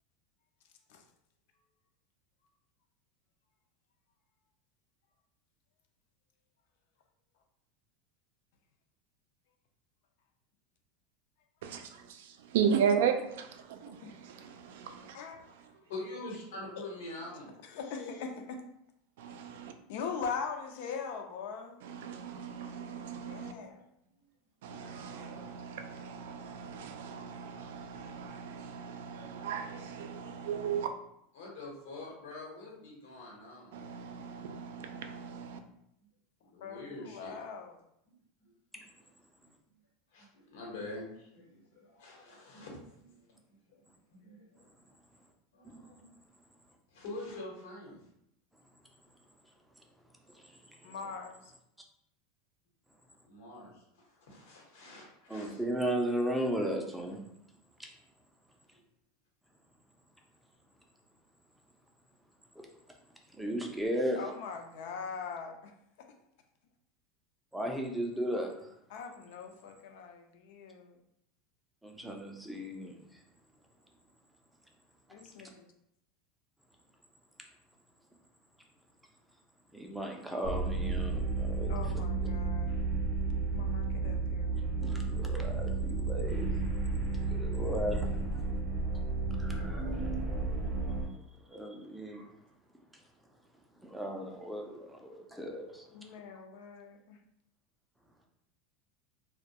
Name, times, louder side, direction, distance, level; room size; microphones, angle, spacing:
voice 1, 11.6-15.7 19.2-19.7 21.8-23.5 24.6-30.9 33.7-35.6, right 7 dB, 80° right, 0.3 m, -35 dB
voice 2, 15.9-17.5 31.4-33.8 36.5-37.4 38.4-38.5 40.1-43.8 44.1-44.9 45.5-46.1 46.9-48.0 53.3-55.6, left 2 dB, 90° left, 1.0 m, -45 dB
voice 3, 17.6-18.6 19.9-21.8 23.3-23.9 36.5-37.8 50.8-51.5 64.2-65.7 68.9-71.0 75.1-75.6 81.7-82.8 83.5-84.9 95.9-97.2, left 5 dB, 70° left, 0.4 m, -41 dB
voice 4, 50.3-51.0 55.3-57.2 57.8-57.9 62.6-62.7 63.3-64.2 67.5-68.7 71.8-73.2 79.7-81.9 84.8-86.5 86.9-88.0 89.4-89.9 91.4-92.3 93.8-95.9, right 1 dB, 5° right, 0.4 m, -36 dB
sound 1, 80.4-91.1, right 3 dB, 40° right, 0.7 m, -32 dB
2.2 x 2.1 x 2.8 m
supercardioid pair, 145°, 0 cm